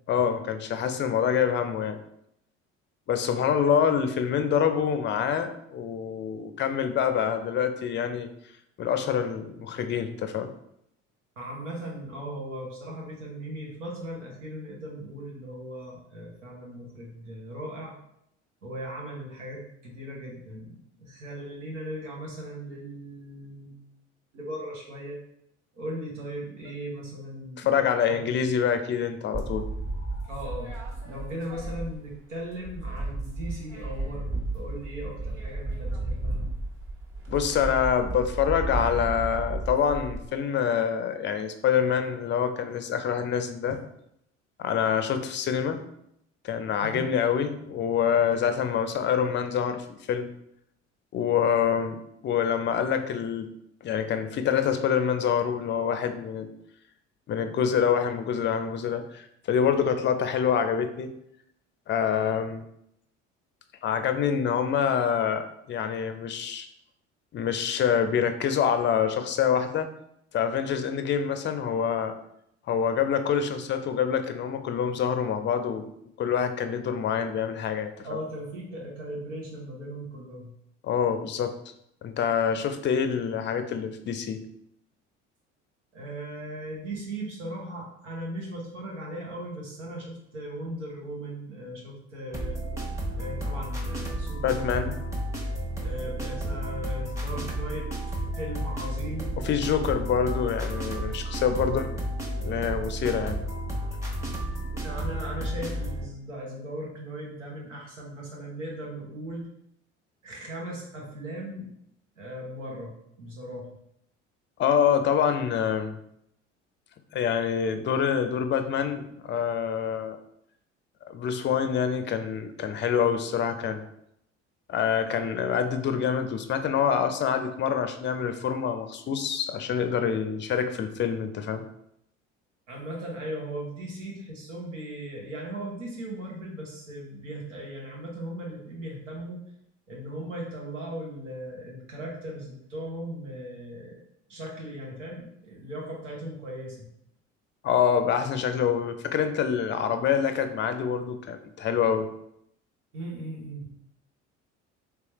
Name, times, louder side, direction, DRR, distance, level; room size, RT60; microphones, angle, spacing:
voice 1, 0.1-2.0 3.1-8.3 8.8-10.5 27.6-29.7 30.1-30.2 37.3-43.8 44.6-45.8 46.4-50.3 51.1-53.5 53.8-56.5 57.3-61.1 61.9-62.7 63.8-66.7 67.3-69.9 70.3-72.2 72.7-75.9 76.2-78.1 80.8-81.6 82.0-84.4 94.4-94.9 99.4-101.9 102.4-103.4 114.6-116.0 117.1-120.2 121.1-123.8 124.7-131.6 147.6-152.1, left 8 dB, 30° left, 8 dB, 0.5 m, -26 dB
voice 2, 11.4-17.9 18.6-23.8 24.3-25.2 25.7-27.7 28.1-28.2 30.3-30.7 31.0-36.5 43.7-43.8 46.8-47.1 78.0-80.5 85.9-92.6 93.2-94.9 95.8-97.9 98.3-99.4 101.5-101.8 104.8-109.5 110.2-111.7 112.1-113.7 132.7-139.4 139.9-144.0 144.3-146.9 152.9-153.7, right 1 dB, 85° right, -2 dB, 1.1 m, -38 dB
one second rain drop, 29.3-32.2 32.5-40.2, right 2 dB, 35° right, 1.4 m, -33 dB
sound 1, 92.3-106.1, right 1 dB, 10° right, 1.1 m, -32 dB
3.4 x 3.2 x 3.0 m, 0.75 s
hypercardioid pair, 65°, 36 cm